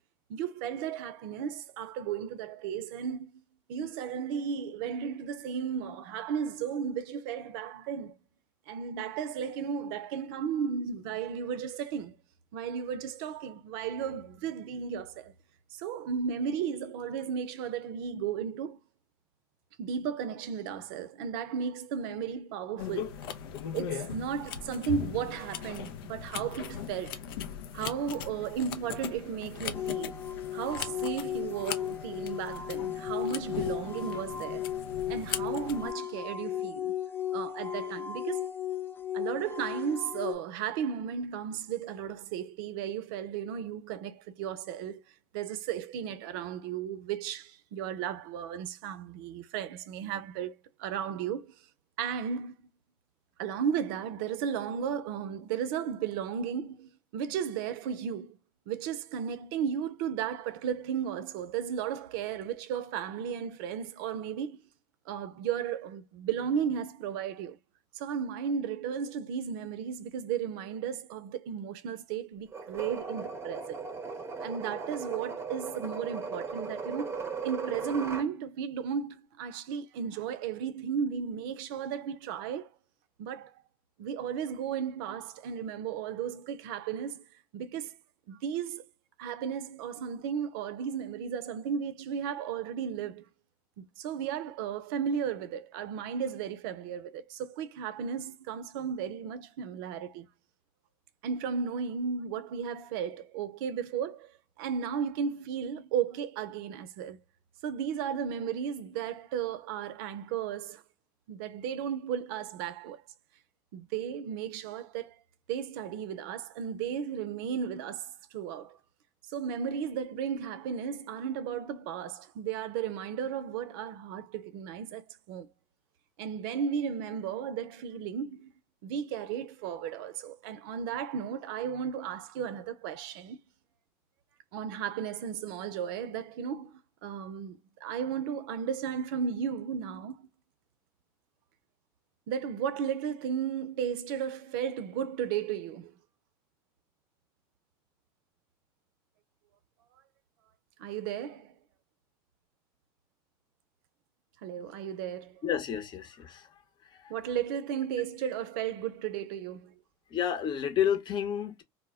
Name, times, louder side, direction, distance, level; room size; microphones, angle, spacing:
voice 1, 0.3-3.3 3.7-8.2 8.7-12.2 12.5-15.3 15.7-18.8 19.8-23.2 23.7-27.2 27.7-30.2 30.5-34.7 35.1-36.9 37.3-38.5 39.1-45.0 45.3-51.6 52.0-52.5 53.4-58.4 58.7-64.6 65.1-67.6 67.9-73.8 74.4-77.1 77.4-82.7 83.2-83.5 84.0-87.2 87.5-88.0 88.3-88.9 89.2-93.2 93.8-100.3 101.2-107.2 107.6-110.8 111.3-113.0 113.7-115.2 115.5-118.8 119.3-125.5 126.2-128.5 128.8-133.4 134.5-140.3 142.3-145.9 150.8-151.5 154.4-155.4 157.1-159.7, right 7 dB, 75° right, 0.5 m, -34 dB
sound 1, 22.8-35.9, left 8 dB, 85° left, 0.5 m, -39 dB
sound 2, 29.7-40.3, left 10 dB, 20° left, 0.3 m, -35 dB
sound 3, 72.5-78.3, right 4 dB, 20° right, 0.6 m, -37 dB
voice 2, 155.4-157.1 160.1-161.6, left 9 dB, 40° left, 0.8 m, -31 dB
2.1 x 2.1 x 3.4 m
supercardioid pair, 105°, 12 cm